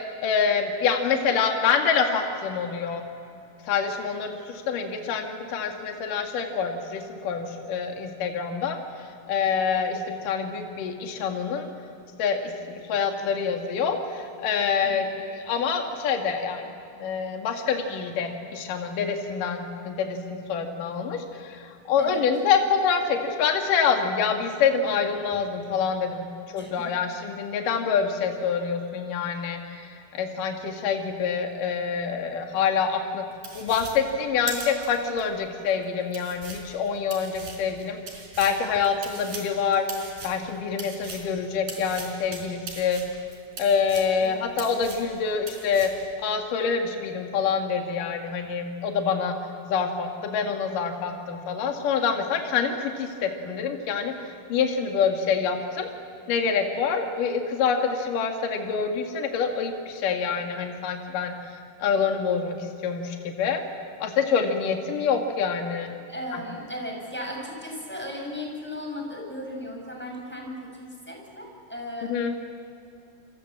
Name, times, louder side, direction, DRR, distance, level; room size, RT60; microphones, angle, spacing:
voice 1, 0.2-3.0 3.7-8.8 9.3-11.7 12.2-16.7 17.0-33.2 33.6-38.0 38.4-39.9 40.2-43.0 43.6-45.9 46.2-49.4 49.7-55.9 56.3-61.3 61.8-63.6 64.0-65.9 72.0-72.3, left 6 dB, 60° left, 3 dB, 3.4 m, -26 dB
voice 2, 26.5-26.9 44.2-44.4 66.1-72.1, left 1 dB, ahead, -1 dB, 6.5 m, -36 dB
sound 1, 33.4-35.2 35.7-35.8 36.1-41.3 41.7-44.3 44.6-45.2 45.5-46.0, right 4 dB, 55° right, 5.8 m, -39 dB
29.0 x 24.5 x 7.5 m, 2.7 s
omnidirectional pair, 4.7 m